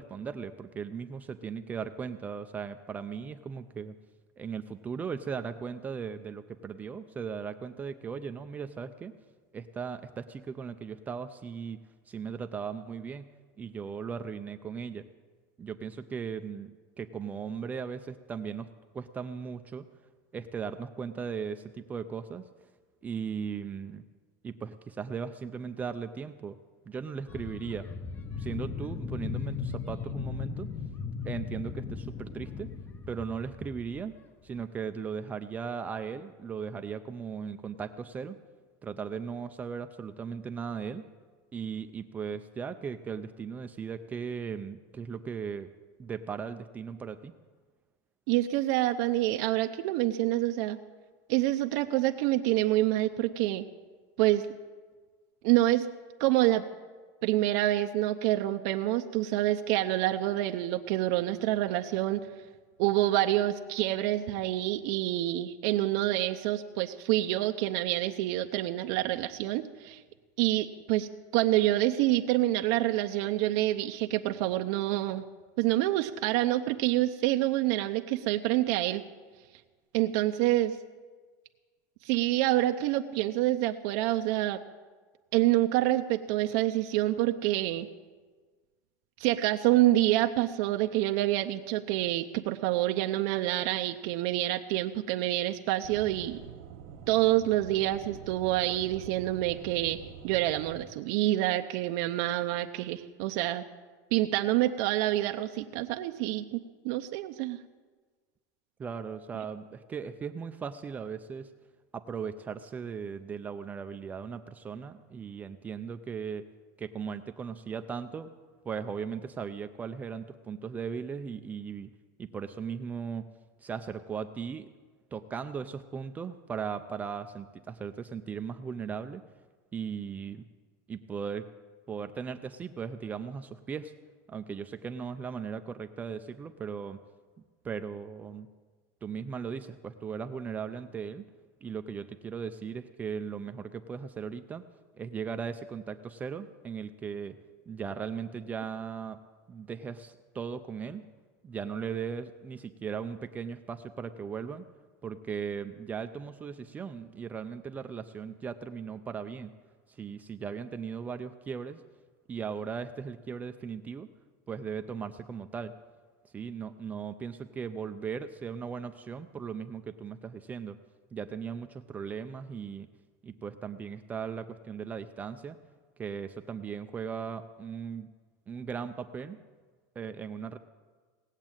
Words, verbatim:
responderle, porque él mismo se tiene que dar cuenta. O sea, para mí es como que en el futuro él se dará cuenta de, de lo que perdió, se dará cuenta de que, oye, no, mira, ¿sabes qué? Esta, esta chica con la que yo estaba sí, sí me trataba muy bien y yo lo arruiné con ella. Yo pienso que, que como hombre a veces también nos cuesta mucho este, darnos cuenta de ese tipo de cosas y, y pues quizás debas simplemente darle tiempo. Yo no le escribiría. Siendo tú, poniéndome en tus zapatos un momento, entiendo que estés súper triste, pero no le escribiría, sino que lo dejaría a él, lo dejaría como en contacto cero, tratar de no saber absolutamente nada de él y, y pues ya que, que el destino decida qué, qué es lo que depara el destino para ti. Y es que, o sea, Dani, ahora que lo mencionas, o sea, esa es otra cosa que me tiene muy mal porque, pues, no es como la primera vez, ¿no? Que rompemos. Tú sabes que a lo largo de lo que duró nuestra relación hubo varios quiebres ahí y en uno de esos, pues, fui yo quien había decidido terminar la relación. Y, pues, cuando yo decidí terminar la relación, yo le dije que por favor no, pues, no me buscara, ¿no? Porque yo sé lo vulnerable que soy frente a él. Entonces, sí, ahora que lo pienso desde afuera, o sea, él nunca respetó esa decisión porque si acaso un día pasó de que yo le había dicho que, que por favor ya no me hablara y que me diera tiempo, que me diera espacio y todos los días estuvo ahí diciéndome que yo era el amor de su vida, que me amaba, que, o sea, pintándome toda la vida rosita, ¿sabes? Y no sé, o sea... Claro, o sea, es que es, que es muy fácil a veces aprovecharse de, de la vulnerabilidad de una persona y entiendo que, que como él te conocía tanto, pues obviamente sabía cuáles eran tus puntos débiles y, y, y por eso mismo se acercó a ti tocando esos puntos para, para senti- hacerte sentir más vulnerable y, y poder, poder tenerte así, pues digamos a sus pies, aunque yo sé que no es la manera correcta de decirlo, pero, pero tú misma lo dices, pues tú eras vulnerable ante él. Y lo que yo te quiero decir es que lo mejor que puedes hacer ahorita es llegar a ese contacto cero en el que ya realmente ya dejes todo con él, ya no le des ni siquiera un pequeño espacio para que vuelvan, porque ya él tomó su decisión y realmente la relación ya terminó para bien. Si, si ya habían tenido varios quiebres y ahora este es el quiebre definitivo, pues debe tomarse como tal. ¿Sí? No, no pienso que volver sea una buena opción por lo mismo que tú me estás diciendo. Ya tenía muchos problemas y, y pues también está la cuestión de la distancia, que eso también juega un, un gran papel eh, en una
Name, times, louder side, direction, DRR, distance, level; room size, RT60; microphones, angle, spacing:
voice 1, 0.0-4.0 4.4-9.1 9.5-11.8 12.1-13.3 13.6-15.1 15.6-16.7 17.0-18.7 18.9-19.9 20.3-22.5 23.0-24.0 24.4-26.6 26.9-27.9 28.4-30.7 31.2-32.7 33.1-38.4 38.8-41.0 41.5-45.7 46.0-47.3 108.8-111.5 111.9-116.5 116.8-118.3 118.6-121.9 122.2-123.3 123.6-124.7 125.1-129.2 129.7-130.4 130.9-131.5 131.9-133.9 134.3-137.0 137.6-138.5 139.0-141.2 141.6-144.6 145.0-147.4 147.7-149.2 149.5-151.0 151.4-154.6 155.0-159.5 159.9-161.8 162.3-164.1 164.5-165.7 166.3-170.8 171.1-172.9 173.2-175.6 176.0-178.1 178.5-179.4 180.0-180.6, right 6 dB, 15° right, 8 dB, 0.5 m, -37 dB
sound 1, 27.3-34.1 34.6-34.7, left 6 dB, 20° left, 0.8 m, -37 dB
voice 2, 48.3-50.8 51.3-53.6 54.2-54.5 55.4-55.9 56.2-56.6 57.2-62.3 62.8-70.0 70.4-71.1 71.3-75.2 75.6-79.0 79.9-80.8 82.0-84.6 85.3-87.9 89.2-96.4 97.1-100.0 100.2-103.6 104.1-107.6, right 15 dB, 60° right, 6 dB, 0.6 m, -27 dB
Aircraft / Engine, 95.8-100.8, right 8 dB, 85° right, 1.5 m, -46 dB
18.0 x 7.4 x 8.9 m, 1.4 s
supercardioid pair, 155°, 9 cm